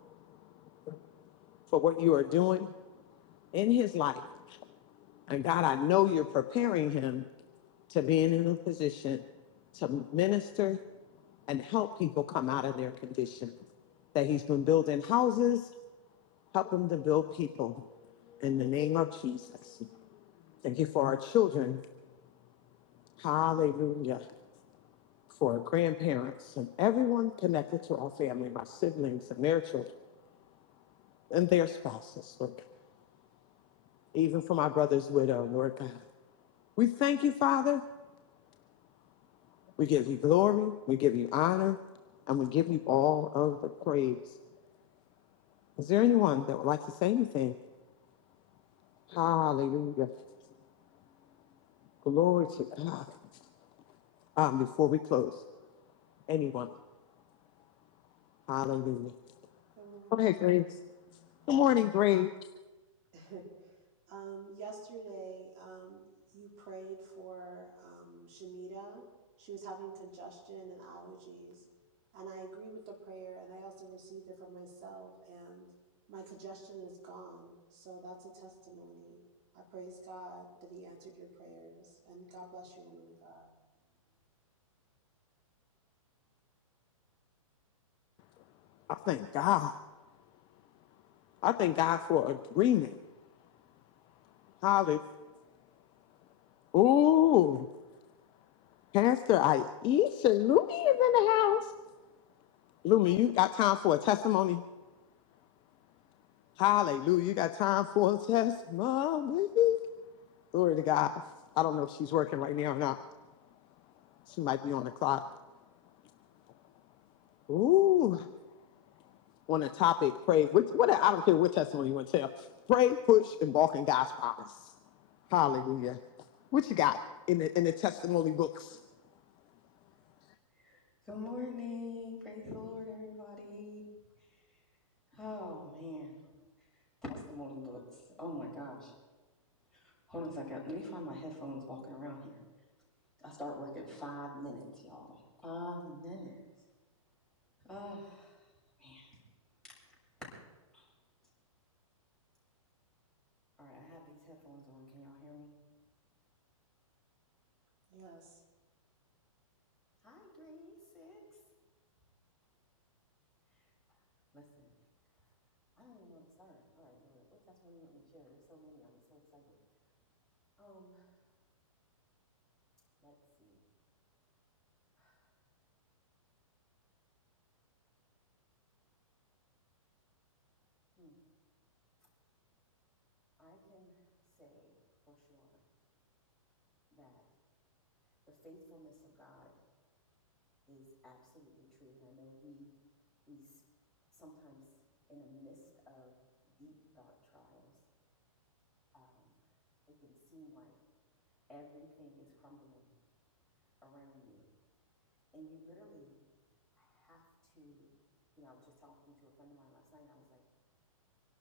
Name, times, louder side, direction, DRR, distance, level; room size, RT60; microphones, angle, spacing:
voice 1, 1.7-2.7 3.5-4.6 5.3-7.3 7.9-9.2 9.7-10.8 11.5-13.5 14.1-15.7 16.5-17.8 18.3-19.8 20.6-21.8 23.2-24.3 25.4-29.9 31.3-32.5 34.1-36.0 36.8-37.8 39.8-41.8 42.3-44.4 45.8-47.6 49.1-50.1 52.1-53.2 54.4-55.4 56.3-56.7 58.5-59.1 60.1-60.8 61.5-62.3 88.9-89.8 91.4-93.0 94.6-95.0 96.7-97.7 98.9-101.7 102.8-104.6 106.6-109.8 110.5-111.1 111.5-113.0 114.3-115.2 117.5-118.3 119.5-124.7 125.3-126.0 126.5-127.0 127.3-128.8, left 13 dB, 25° left, 10 dB, 0.5 m, -28 dB
voice 2, 59.8-60.4 61.4-61.5 62.1-62.3 63.1-69.1 69.4-71.6 72.1-75.7 76.1-79.2 79.5-83.5 157.9-158.4, right 4 dB, 35° right, 0 dB, 4.3 m, -48 dB
voice 3, 130.5-133.8 134.2-134.6 135.1-136.1 136.6-138.9 139.7-142.6 143.2-146.7 147.6-149.2 149.9-150.0 150.7-150.9 153.6-155.5 160.0-161.2 164.3-164.7 165.8-169.6 170.6-171.1 173.0-173.6 175.0-175.2 181.0-181.2 183.4-184.0 184.4-184.7 185.1-185.6 186.9-187.2 188.4-189.5 190.7-192.7 193.3-193.4 194.2-194.6 195.1-195.6 195.9-196.1 196.6-197.7 198.9-199.3 200.0-200.8 201.5-202.9 203.8-204.4 205.3-206.1 206.8-207.9 208.4-210.4, left 2 dB, 5° left, -6 dB, 6.5 m, -48 dB
25.5 x 11.5 x 4.6 m, 1.2 s
hypercardioid pair, 125°, 18 cm